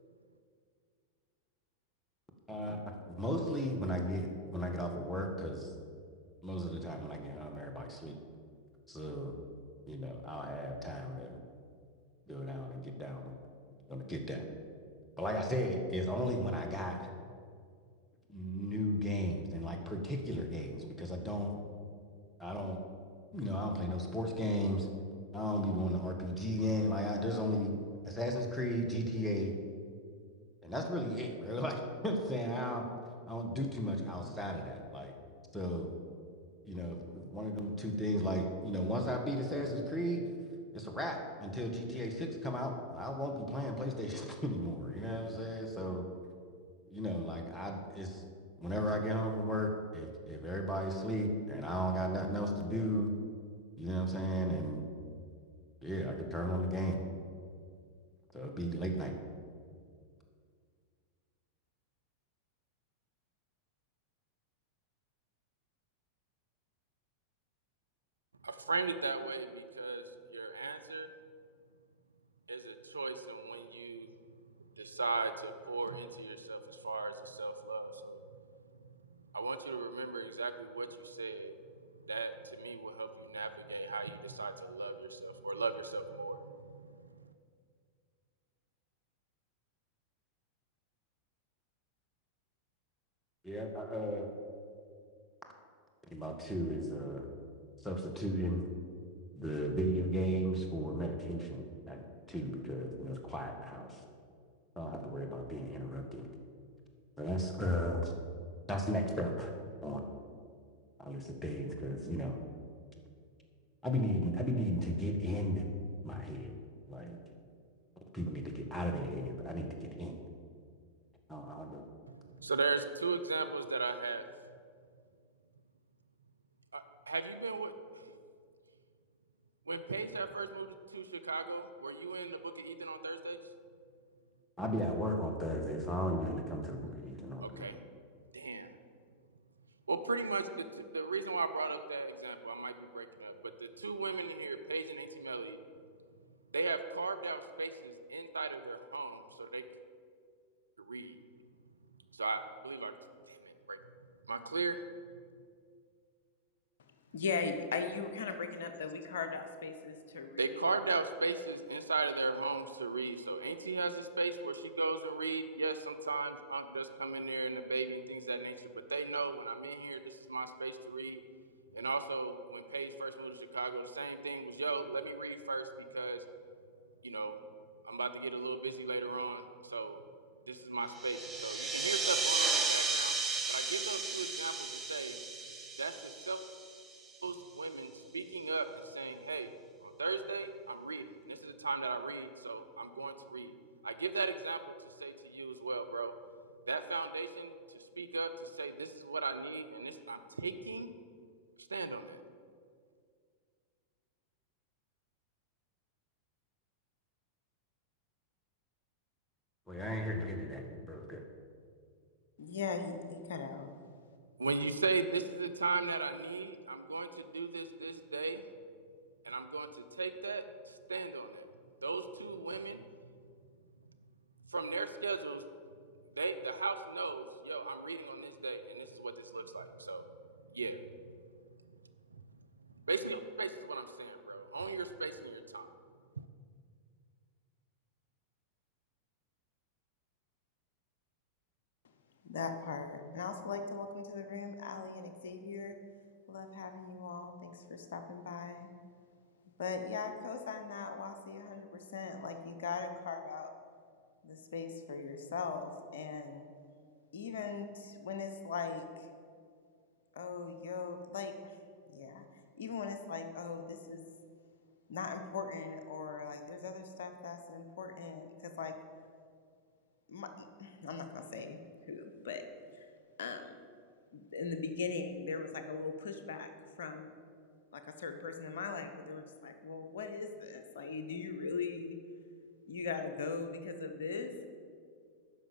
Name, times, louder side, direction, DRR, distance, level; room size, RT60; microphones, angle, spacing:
voice 1, 2.5-2.8 3.1-5.7 6.4-8.2 8.9-9.3 9.9-11.4 12.3-13.3 13.9-14.4 15.2-17.1 18.3-21.5 22.4-22.8 23.3-24.9 25.3-29.5 30.6-32.8 33.3-35.1 35.5-35.9 36.7-40.2 40.7-46.0 46.9-48.2 48.6-53.1 53.8-54.8 55.8-57.0 58.3-59.1 93.4-94.3 96.1-97.3 97.8-98.6 99.4-104.0 104.8-106.2 107.2-108.1 108.7-109.5 109.8-110.0 111.0-112.4 113.8-115.6 116.0-116.6 116.9-117.2 118.1-120.1 121.3-121.8 134.6-137.6 209.7-211.2, equal, 10° left, 2 dB, 1.8 m, -35 dB
voice 2, 68.4-71.1 72.5-74.1 74.8-78.2 79.3-81.6 82.1-87.0 122.1-124.3 126.7-128.1 129.7-133.4 137.4-137.8 138.3-138.8 139.9-145.6 146.5-149.6 150.8-151.2 152.1-152.9 153.3-153.8 154.2-154.8 160.4-171.2 171.7-176.2 177.0-177.4 177.8-180.0 180.5-183.1 183.5-185.2 185.8-186.4 187.2-189.5 189.8-193.5 193.8-196.1 196.7-200.9 201.7-202.2 214.4-218.4 219.2-221.5 221.8-222.8 224.5-225.4 226.2-230.0 230.5-230.8 232.8-235.7 236.2-236.3, right 3 dB, 85° right, 11 dB, 0.4 m, -37 dB
voice 3, 157.1-160.6 212.4-213.7 242.2-245.8 246.3-248.7 249.6-253.5 254.2-256.5 257.1-259.1 260.1-261.6 261.9-262.3 262.5-264.0 264.9-268.7 270.1-271.6 271.9-272.4 273.2-273.5 274.1-276.5 276.8-277.1 277.7-282.0 282.7-284.5, left 5 dB, 70° left, 8 dB, 0.8 m, -40 dB
sound 1, 181.0-187.1, right 4 dB, 20° right, 1.6 m, -34 dB
9.8 x 6.1 x 7.2 m, 2.1 s
figure-of-eight pair, 90°, 0 cm